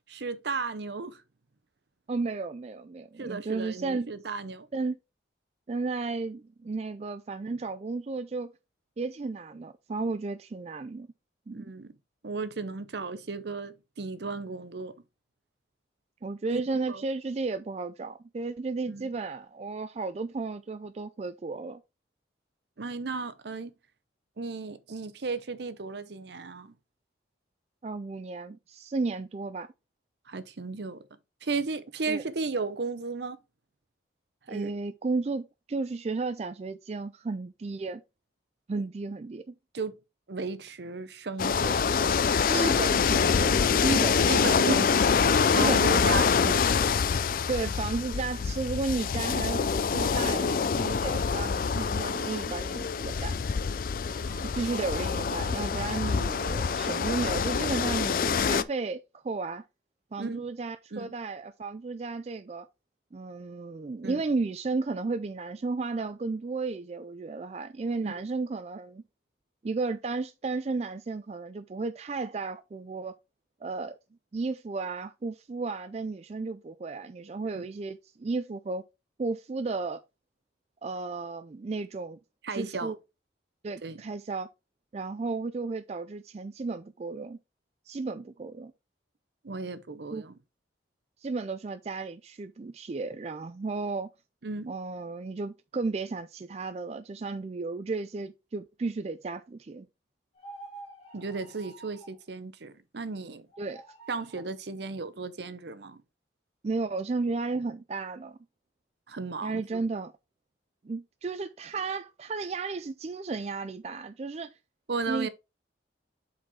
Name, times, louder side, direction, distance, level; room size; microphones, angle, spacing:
voice 1, 0.1-1.2 3.2-4.7 11.5-11.9 12.2-15.0 16.5-17.0 18.9-19.2 22.8-23.7 24.4-26.7 30.3-31.1 31.4-33.4 34.5-34.7 39.7-40.0 40.3-42.2 44.2-44.9 45.5-46.7 54.2-54.6 60.2-60.5 60.9-61.1 64.0-64.2 68.0-68.2 77.5-77.6 82.4-82.9 83.8-84.0 89.4-90.3 94.4-94.7 101.1-103.5 104.1-106.0 109.1-109.8 114.9-115.3, right 4 dB, 65° right, 0.7 m, -35 dB
voice 2, 2.1-4.1 4.7-5.0 5.7-8.5 9.0-11.1 11.5-11.6 16.2-21.8 27.8-29.7 32.1-32.2 34.5-38.0 38.7-39.5 42.4-44.3 44.6-44.8 45.5-46.2 47.5-53.4 54.5-59.6 60.1-62.7 63.1-69.0 69.6-73.2 73.6-74.0 74.3-78.8 79.2-80.0 80.8-82.2 82.5-83.0 83.6-84.5 84.9-87.4 87.9-88.7 90.1-90.2 91.2-94.1 94.7-99.9 103.6-103.8 106.6-108.4 109.4-110.1 110.8-114.5 115.1-115.3, right 3 dB, 35° right, 0.3 m, -33 dB
sound 1, 41.4-58.6, left 6 dB, 45° left, 0.4 m, -26 dB
sound 2, 100.3-102.2 103.5-104.5, right 3 dB, 30° left, 2.6 m, -48 dB
7.6 x 4.2 x 3.6 m
head